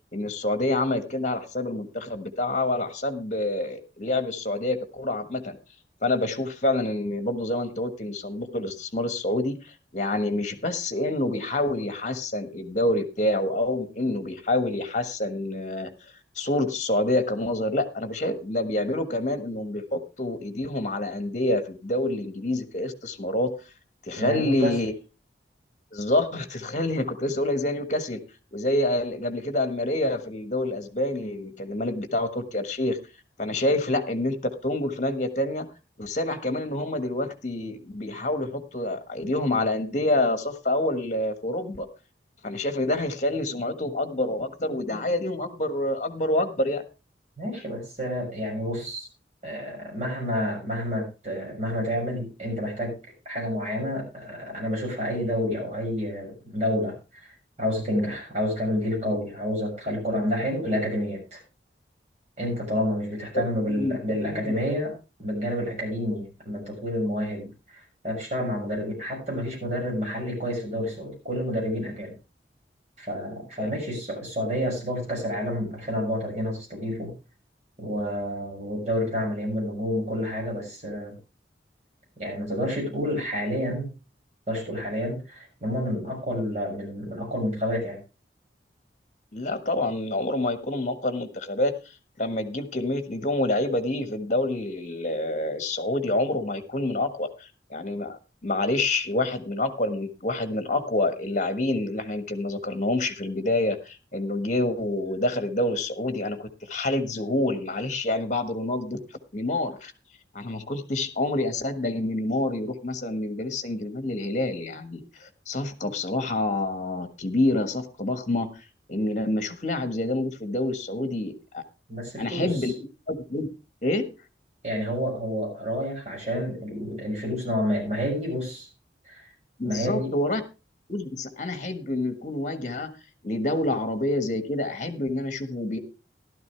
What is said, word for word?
ان السعوديه عملت كده على حساب المنتخب بتاعها وعلى حساب آه، لعب السعوديه ككره عامه. فانا بشوف فعلا ان برضه زي ما انت قلت ان صندوق الاستثمار السعودي يعني مش بس انه بيحاول يحسن الدوري بتاعه او انه بيحاول يحسن آه، صورة السعودية كمظهر، لا انا بشايف ده بيعملوا كمان انهم بيحطوا ايديهم على أندية في الدوري الانجليزي كاستثمارات نيوكاسل. تخلي بالظبط تخلي كنت لسه اقول لك زي نيوكاسل وزي قبل كده الماريا في الدوري الاسباني اللي كان الملك بتاعه تركي آل الشيخ. فانا شايف لا ان انت بتنجل في ناحيه تانيه. وسامع كمان ان هم دلوقتي بيحاولوا يحطوا ايديهم على انديه صف اول في اوروبا. فانا شايف ان ده هيخلي سمعتهم اكبر واكتر ودعايه ليهم اكبر اكبر واكبر يعني. ماشي، بس يعني بص، آه، مهما مهما ت- مهما تعمل انت محتاج حاجة معينة. آه، انا بشوفها اي دولة او اي دولة عاوزة تنجح، عاوزة تعمل جيل قوي، عاوزة تخلي الكرة عندها حلو، الأكاديميات. انت طالما مش بتهتم بال... بالأكاديمية، بالجانب الأكاديمي من تطوير المواهب، بتشتغل مع مدربين. حتى مفيش مدرب محلي كويس في الدوري السعودي، كل المدربين أجانب. ف... فماشي، الس- السعودية استضافت كأس العالم ألفين وأربعة وثلاثين هتستضيفه، و... والدوري بتاعها مليان بالنجوم وكل حاجة. بس يعني ما تقدرش تقول حاليا ما تقدرش تقول حاليا إن هم من أقوى ال- من من أقوى المنتخبات يعني. لا طبعا عمره ما هيكونوا من اقوى المنتخبات. لما تجيب كميه نجوم ولاعيبه دي في الدوري ال- السعودي عمره ما هيكون من اقوى. يعني ما- معلش واحد من اقوى الم- واحد من اقوى اللاعبين اللي احنا يمكن ما ذكرناهمش في البدايه انه جه ودخل الدوري السعودي. انا كنت في حاله ذهول معلش يعني بعد رونالدو نيمار. انا ما كنتش عمري اصدق ان نيمار يروح مثلا من باريس سان جيرمان للهلال يعني. صفقه بصراحه كبيره، صفقه ضخمه. ان لما اشوف لاعب زي ده موجود في الدوري السعودي بس انا احب فلوس. ايه. يعني هو هو رايح عشان ال- الفلوس نوعا ما ما هي دي. بص، ما هي بالظبط دي. هو رايح فلوس، بس انا احب انه يكون واجهه لدوله عربيه زي كده. احب ان انا اشوفه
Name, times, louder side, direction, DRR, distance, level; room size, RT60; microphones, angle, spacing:
voice 1, 0.1-5.6 6.0-23.5 24.0-24.9 25.9-28.2 28.5-33.0 33.4-35.7 36.0-41.9 42.4-46.8 63.3-63.4 63.7-64.5 73.6-73.7 89.3-91.8 92.2-109.0 109.3-109.9 110.3-118.6 118.9-121.6 122.2-123.5 123.8-124.1 129.6-130.4 130.9-132.9 133.2-135.8, left 1 dB, 45° left, 9 dB, 1.5 m, -27 dB
voice 2, 24.2-24.7 47.4-49.1 49.4-53.0 53.3-56.9 57.6-61.4 62.4-64.9 65.2-72.1 73.0-77.1 77.8-81.2 82.2-83.9 84.5-88.0 121.9-122.6 124.6-128.7 129.1-129.2 129.6-130.1, equal, 40° right, -1 dB, 7.1 m, -29 dB
13.5 x 12.5 x 3.4 m, 0.30 s
head